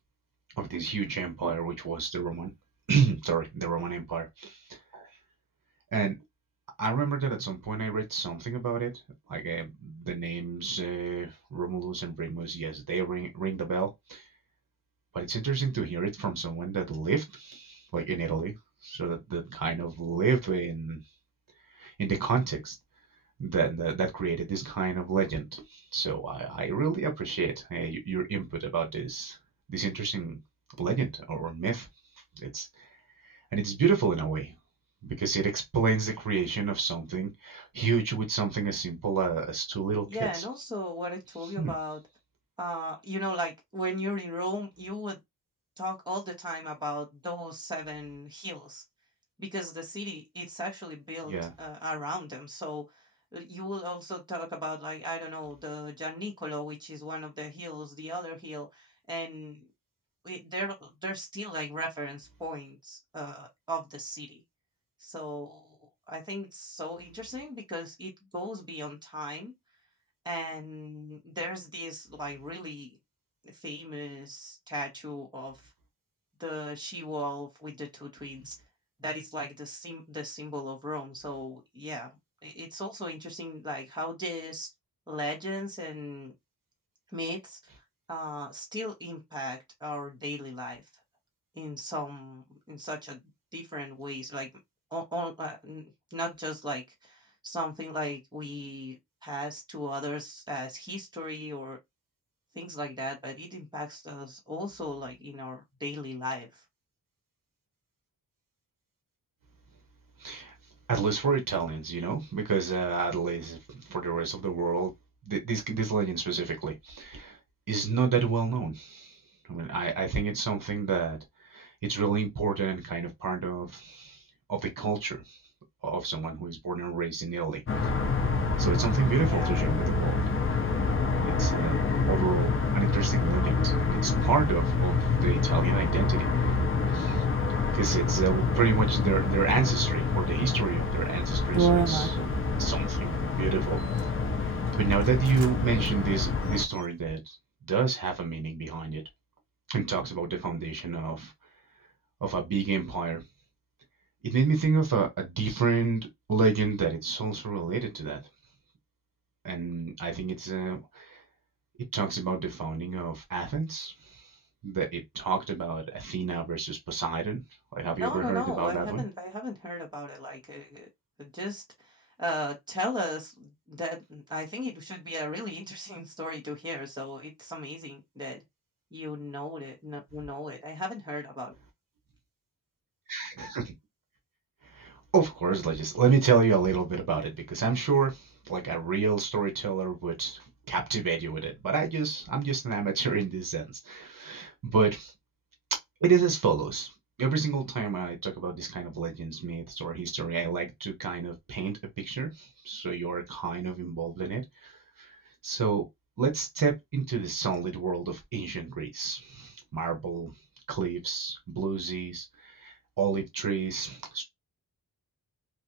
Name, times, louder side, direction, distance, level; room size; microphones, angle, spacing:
voice 1, 0.6-2.5 2.9-5.0 5.9-6.1 6.8-8.9 9.3-14.3 15.1-18.5 18.8-21.0 21.7-22.7 23.4-29.4 29.7-30.4 30.8-31.9 32.4-32.9 33.2-34.5 35.0-40.4 41.6-41.7 51.3-51.5 110.2-110.5 110.9-114.9 115.2-117.4 117.7-119.2 119.5-121.2 121.4-124.2 124.5-125.4 125.8-128.2 128.6-130.2 131.1-137.2 137.7-142.2 142.6-144.1 144.4-147.4 147.7-149.0 149.7-151.3 152.2-153.2 154.2-156.0 156.3-158.2 159.4-161.2 161.9-164.3 164.6-167.4 167.7-169.0 183.1-183.6 184.7-195.1 196.0-196.9 197.2-205.1 205.4-205.8 206.2-210.3 210.7-214.2, right 5 dB, 55° right, 1.0 m, -29 dB
voice 2, 40.1-42.0 42.6-45.2 45.8-48.8 49.4-59.7 60.2-64.4 65.0-65.7 66.1-69.5 70.2-73.0 73.4-75.7 76.4-78.6 79.0-84.7 85.1-86.3 87.1-87.6 88.1-90.8 91.5-93.2 93.5-94.5 94.9-101.8 102.5-106.6 129.2-129.9 168.0-170.9 171.2-178.4 178.9-181.5, equal, 10° right, 1.2 m, -37 dB
sound 1, 127.7-146.6, left 4 dB, 35° left, 0.6 m, -27 dB
Coming into building, 140.7-141.0 141.5-142.7 143.6-144.1 144.7-144.8 145.0-145.5 145.8-145.9 146.4-147.1, right 7 dB, 85° right, 0.8 m, -29 dB
3.2 x 2.5 x 2.7 m
wide cardioid pair, 150°, 39 cm